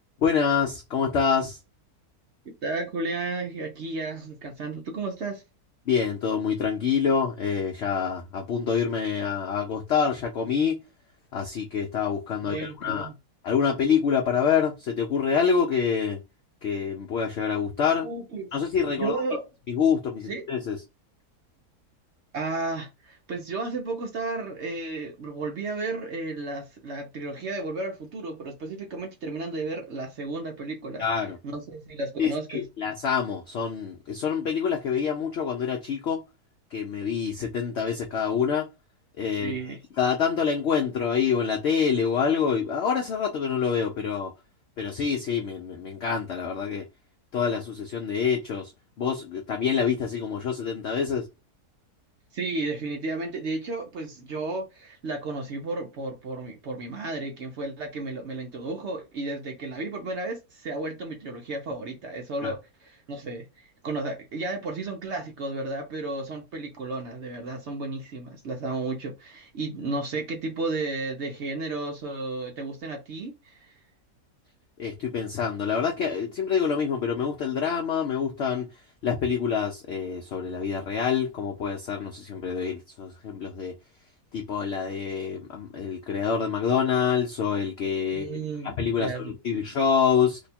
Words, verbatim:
Buenas, ¿cómo estás? ¿Qué tal, Julián? Aquí ya descansando. ¿Tú cómo estás? Bien, todo muy tranquilo. Eh, ya a punto de irme a, a acostar, ya comí, así que estaba buscando ahí Bueno, qué alguna, bueno. alguna película para ver. ¿Se te ocurre algo que, que me pueda llegar a gustar? Uh, No sé pues si recordás mi- yo, mis gustos, mis ¿sí? intereses. Ah, pues yo hace poco estaba, eh, volví a ver eh, las- la trilogía de Volver al Futuro, pero específicamente terminando de ver la segunda película. Claro. No sé si las Sí, sí, conozcas. las amo. Son, son películas que veía mucho cuando era chico, que me vi setenta veces cada una. Eh, Sí. Cada tanto la encuentro ahí o en la tele o algo. Y ahora hace rato que no lo veo, pero, pero sí, sí, me, me- me encanta, la verdad que toda la sucesión de hechos. ¿Vos también la viste así como yo setenta veces? Sí, definitivamente. De hecho, pues yo la conocí por, por, por mi, por mi madre, quien fue la que me lo, me la introdujo, y desde que la vi por primera vez se ha vuelto mi trilogía favorita. Es solo, Claro. no sé, conocer, ya de por sí son clásicos, ¿verdad? Pero son peliculonas, de verdad, son buenísimas, las amo mucho. Y no sé qué tipo de, de géneros eh, te gusten a ti. Estoy pensando. La verdad es que eh, siempre digo lo mismo, pero me gusta el drama, me gustan las películas eh, sobre la vida real, como puede ser, no sé, siempre doy esos ejemplos de tipo la de um, el creador de McDonald's o el que las Mm, películas sobre claro. T V shows.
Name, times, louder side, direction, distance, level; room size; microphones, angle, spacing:
voice 1, 0.2-1.6 5.9-10.8 11.3-13.1 13.4-16.2 16.6-18.1 18.5-19.2 19.7-20.8 31.0-31.4 32.2-36.2 36.7-38.6 39.2-44.3 44.8-46.8 47.3-48.7 49.0-51.3 62.4-62.5 74.8-83.7 84.3-90.4, left 6 dB, 75° left, 0.6 m, -26 dB
voice 2, 2.6-5.4 12.4-13.1 18.0-18.5 19.0-19.4 20.3-20.5 22.3-31.0 31.4-32.6 39.4-39.8 52.3-62.6 62.8-73.7 88.1-89.6, right 3 dB, 60° right, 0.8 m, -33 dB
2.9 x 2.2 x 4.1 m
omnidirectional pair, 1.7 m